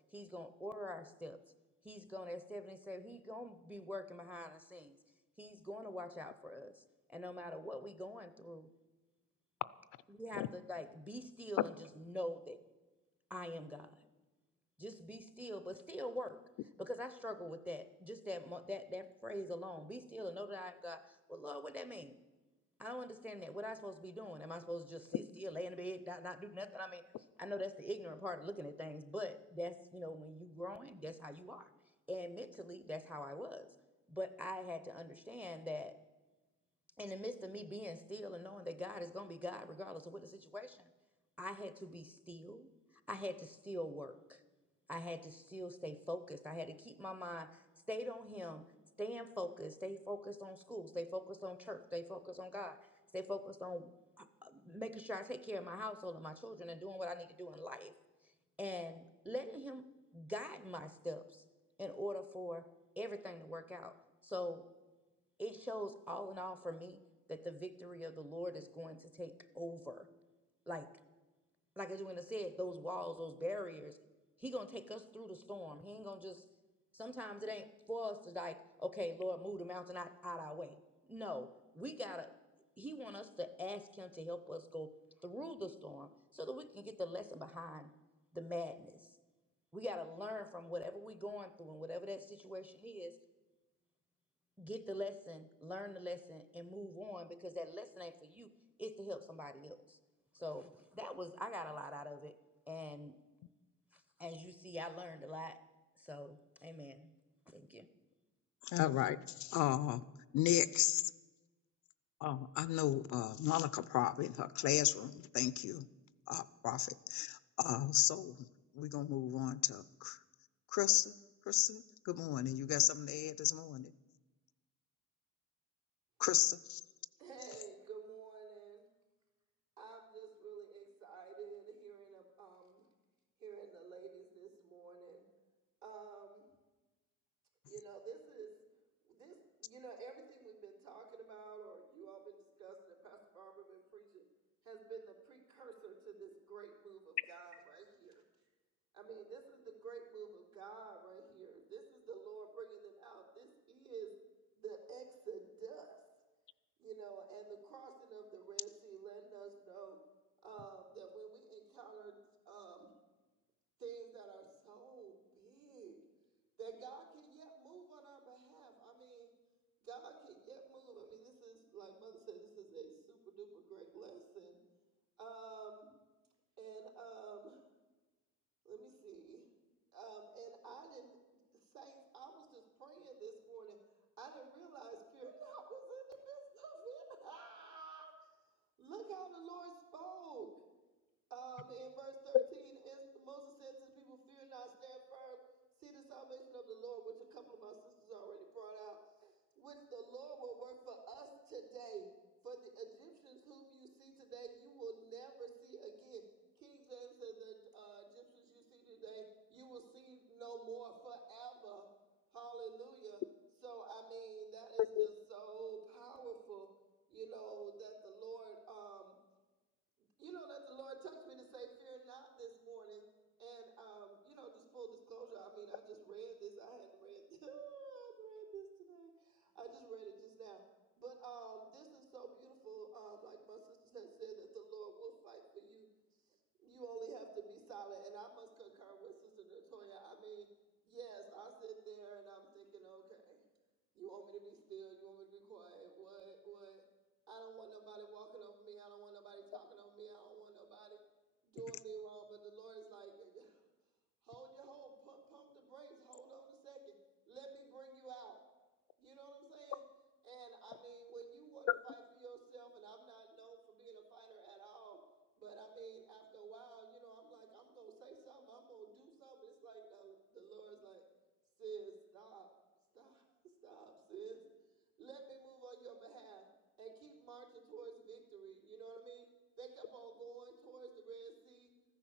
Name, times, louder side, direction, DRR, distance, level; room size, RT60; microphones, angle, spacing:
voice 1, 0.1-1.4 1.8-5.0 5.4-6.8 7.1-8.7 10.1-12.6 13.3-14.0 14.8-16.4 16.8-22.2 22.8-27.0 27.4-31.7 32.1-33.7 34.1-36.0 37.0-40.9 41.4-42.7 43.1-44.4 44.9-48.7 49.0-53.9 54.2-57.9 58.6-61.4 61.8-62.7 63.0-64.7 65.4-67.0 67.3-70.1 70.7-70.9 71.8-74.0 74.4-76.4 76.9-80.8 81.1-82.3 82.8-84.9 85.2-87.9 88.3-89.2 89.7-93.2 94.6-98.5 98.8-100.0 100.3-102.3 102.7-103.2 103.9-105.6 106.0-107.1 107.5-107.9, left 1 dB, 5° right, 12 dB, 0.7 m, -44 dB
voice 2, 108.6-110.0 110.3-111.0 112.2-115.9 116.3-118.5 118.7-120.2 120.7-121.1 121.5-123.9 126.2-126.8 192.3-192.4 215.0-215.1 261.7-261.8, left 15 dB, 70° left, 18 dB, 0.5 m, -34 dB
voice 3, 127.2-128.9 129.8-132.9 133.4-135.2 135.8-136.5 137.7-138.5 139.1-144.2 144.6-148.2 148.9-154.1 154.6-156.0 156.8-160.0 160.4-162.2 162.5-162.9 163.8-166.0 166.6-169.3 169.8-174.6 175.2-175.9 176.6-177.6 178.6-179.5 179.9-181.2 181.7-183.8 184.2-188.3 188.8-190.5 191.3-195.4 195.8-202.1 202.4-206.2 206.6-211.9 212.3-213.2 213.6-216.7 217.1-219.2 220.2-223.0 223.4-230.6 231.0-235.9 236.6-240.5 240.8-243.4 243.9-246.8 247.3-251.0 251.4-253.6 254.2-256.9 257.3-258.4 259.0-259.8 260.2-265.0 265.4-271.0 271.6-272.5 272.9-274.4 275.0-276.5 276.8-279.3 279.6-281.7, right 5 dB, 65° right, -1 dB, 3.6 m, -52 dB
14.0 x 10.0 x 7.3 m, 1.2 s
cardioid pair, 125°, 30 cm